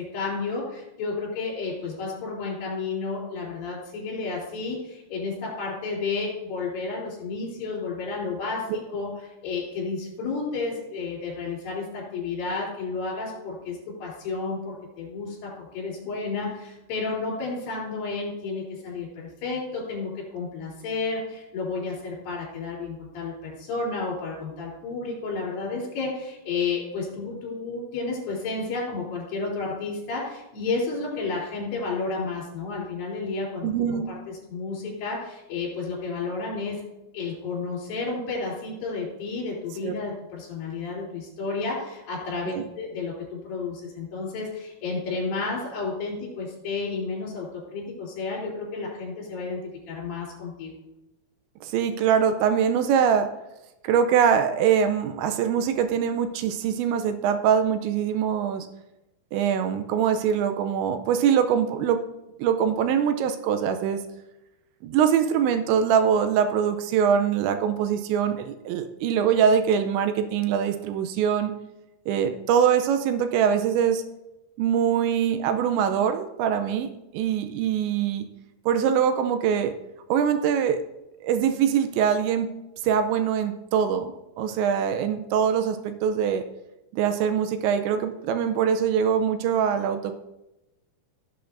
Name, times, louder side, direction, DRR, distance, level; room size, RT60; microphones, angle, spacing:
voice 1, 0.0-9.2 9.4-36.8 37.1-50.8, left 4 dB, 55° left, -2 dB, 5.1 m, -31 dB
voice 2, 33.6-34.1 39.8-39.9 42.5-42.6 51.6-53.3 53.8-58.7 59.3-62.0 62.4-64.0 64.8-71.5 72.1-74.0 74.6-78.3 78.7-79.7 80.1-80.8 81.2-82.5 82.8-86.4 86.9-90.2, right 8 dB, 80° right, 8 dB, 2.8 m, -23 dB
17.0 x 8.0 x 2.6 m, 0.93 s
omnidirectional pair, 5.4 m